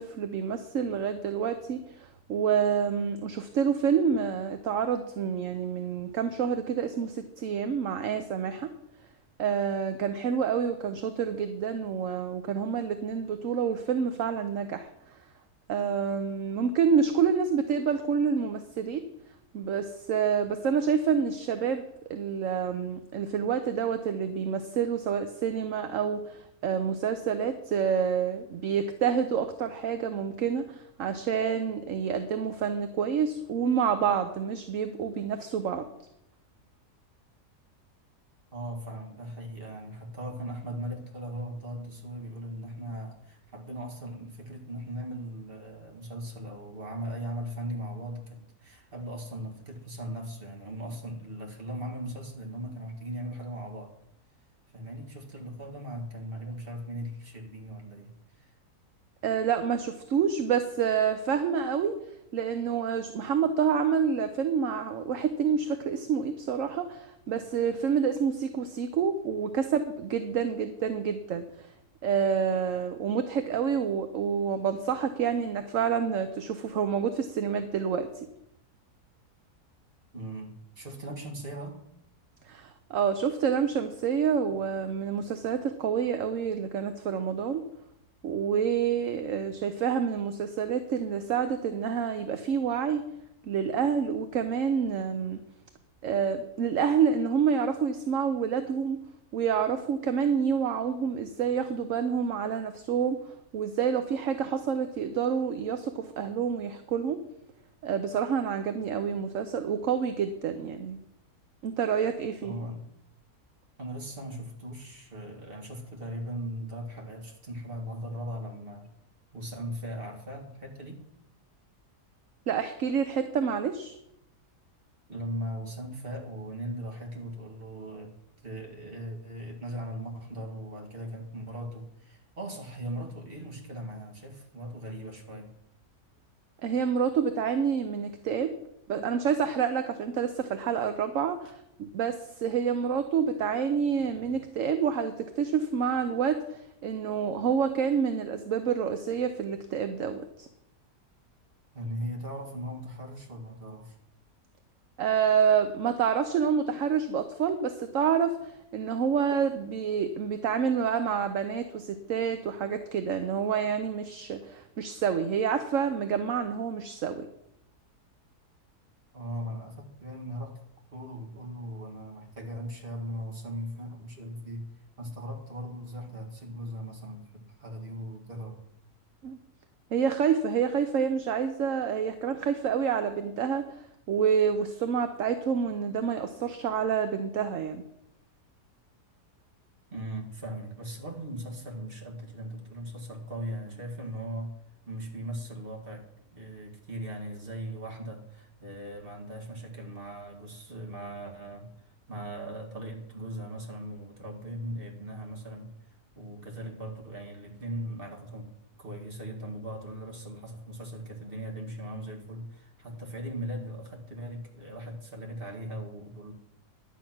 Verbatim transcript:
طفل بيمثل لغاية دلوقتي، وشفت له فيلم اتعرض يعني من كام شهر كده اسمه ست ايام مع آية سماحة. كان حلو قوي وكان شاطر جدا، وكان هما الاتنين بطولة والفيلم فعلا نجح. ممكن مش كل الناس بتقبل كل الممثلين، بس بس انا شايفة ان الشباب اللي في الوقت دوت اللي بيمثلوا سواء سينما او مسلسلات بيجتهدوا اكتر حاجة ممكنة عشان يقدموا فن كويس ومع بعض، مش بيبقوا بينافسوا بعض. اه فعلا ده حقيقة، يعني حتى هو كان أحمد مالك طالع هو وطه الدسوقي بيقول إن إحنا حبينا أصلا فكرة إن إحنا نعمل آه، مسلسل أو عمل أي عمل فني مع بعض، كانت قبل أصلا فكرة مسلسل نفسه. يعني هم أصلا اللي خلاهم عملوا مسلسل إن هم كانوا محتاجين يعملوا حاجة مع بعض. فاهماني؟ شفت اللقاء ده مع كان تقريبا مش عارف مين الشربيني ولا إيه. آه لا ما شفتوش، بس آه فاهمة قوي، لانه محمد طه عمل فيلم مع واحد تاني مش فاكرة اسمه ايه بصراحة، بس الفيلم ده اسمه سيكو سيكو وكسب جدا جدا جدا. آه ومضحك قوي، و- وبنصحك يعني انك فعلا تشوفه، فهو موجود في السينمات دلوقتي. مم. شفت لام شمسية بقى؟ اه شفت لام شمسية، ومن المسلسلات القوية قوي اللي كانت في رمضان، وشايفاها من المسلسلات اللي ساعدت انها يبقى فيه وعي للأهل، وكمان آم، آه، للأهل ان هم يعرفوا يسمعوا ولادهم، ويعرفوا كمان يوعوهم ازاي ياخدوا بالهم على نفسهم، وازاي لو في حاجة حصلت يقدروا يثقوا في اهلهم ويحكوا لهم. آه، بصراحة انا عجبني قوي المسلسل وقوي جدا يعني. انت رأيك ايه فيه؟ هو أنا لسه ما شفتوش، آه، يعني شفت تقريبا تلات حلقات، شفت الحلقة النهاردة الرابعة لما وسام فاق، عارفة الحتة دي؟ لا احكي لي الحتة معلش. لما وسام فاق ونيلي راحت له وتقول له ات- اه- اتنازل عن المحضر، وبعد كده كانت مراته. اه صح، هي مراته ايه المشكلة معاها؟ أنا شايف مراته غريبة شوية. هي مراته بتعاني من اكتئاب، بس انا مش عايزه احرق لك عشان انت لسه في الحلقه الرابعه. بس هي مراته بتعاني من اكتئاب، وهتكتشف مع الوقت انه هو كان من الاسباب الرئيسيه في الاكتئاب دوت. يعني هي تعرف إن هو متحرش ولا ما تعرفش؟ آه ما تعرفش ان هو متحرش باطفال، بس تعرف ان هو بي بيتعامل بقى مع بنات وستات وحاجات كده، ان هو يعني مش مش سوي. هي عارفه مجمعه ان هو مش سوي. اه ما أنا أخدت بالي إنها رحت الدكتور وبتقول له أنا محتاجة أمشي قبل ما وسام يفهم ومش عارف إيه. أنا استغربت برضه إزاي واحدة هتسيب جوزها مثلا في الحالة دي وتهرب. هي خايفة هي خايفة هي مش عايزة، هي كمان خايفة قوي على بنتها و- والسمعة بتاعتهم، وان ده ما يأثرش على بنتها يعني. امم فاهمك، بس برضه المسلسل مش قد كده. انت بتقول مسلسل قوي، يعني شايف ان هو مش بيمثل الواقع ك- كتير. يعني ازاي واحدة آه، ما عندهاش مشاكل مع جوز مع مع طليقة جوزها مثلا، وتربي ابن- ابنها مثلا، وكذلك برضه يعني الاتنين علاقتهم كويسة جدا ببعض، ولا بس اللي حصل في المسلسل كانت الدنيا هتمشي معاهم زي الفل. حتى في عيد الميلاد لو أخدت بالك راحت سلمت عليها،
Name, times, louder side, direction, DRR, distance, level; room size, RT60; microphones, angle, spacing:
voice 1, 0.0-8.7 9.4-15.2 15.7-19.0 19.5-21.8 22.1-35.9 59.2-62.0 62.3-71.7 72.0-78.3 82.5-87.6 88.2-93.0 93.4-95.4 96.0-99.0 99.3-107.2 107.8-111.0 111.6-112.5 122.5-124.0 136.6-138.6 138.9-150.5 155.0-167.3 179.2-179.4 179.9-187.8, right 7 dB, 60° right, 8 dB, 1.0 m, -28 dB
voice 2, 38.5-53.9 54.7-58.5 80.1-81.8 112.4-112.9 113.8-118.9 119.3-121.1 125.1-128.2 128.4-135.5 151.7-154.0 169.1-170.6 170.9-174.7 175.0-178.6 189.9-194.5 194.9-196.1 196.3-201.7 202.1-205.7 206.2-208.5 208.8-216.3, right 1 dB, 35° right, 1 dB, 2.1 m, -39 dB
11.0 x 8.5 x 6.0 m, 0.78 s
omnidirectional pair, 1.7 m